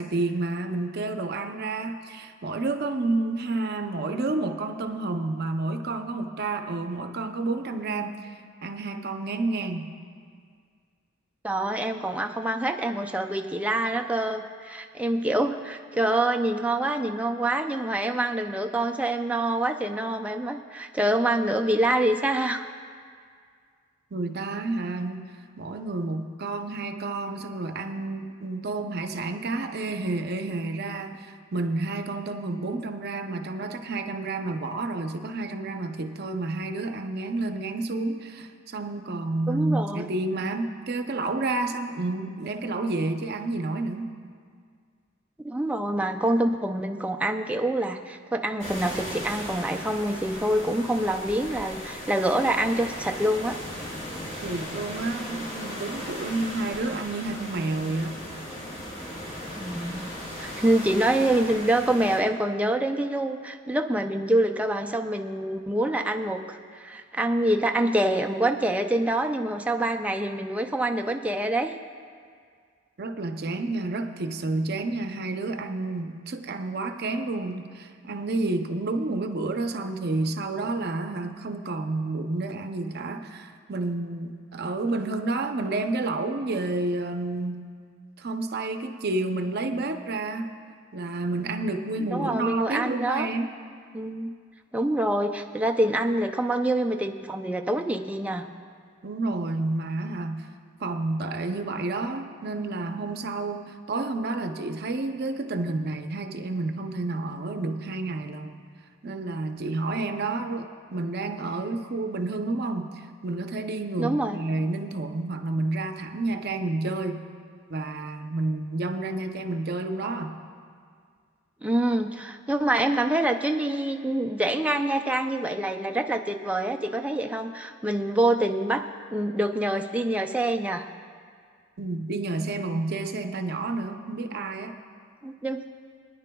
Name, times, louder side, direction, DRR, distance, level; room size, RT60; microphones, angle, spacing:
voice 1, 0.0-8.3 8.6-9.9 24.1-25.3 25.6-44.1 54.4-58.2 73.0-87.6 88.2-90.5 90.9-93.5 99.0-100.4 100.8-108.6 109.0-117.2 117.7-120.4 131.8-134.8, right 2 dB, 55° right, 6 dB, 0.7 m, -30 dB
voice 2, 11.4-22.6 39.5-40.1 45.4-53.6 59.6-71.8 92.1-93.3 93.9-94.3 94.7-98.5 114.0-114.4 121.6-130.9 135.2-135.7, right 1 dB, 5° right, 4 dB, 0.5 m, -26 dB
sound 1, 48.6-62.2, equal, 35° left, 3.4 m, -37 dB
26.0 x 10.0 x 2.3 m, 2.1 s
head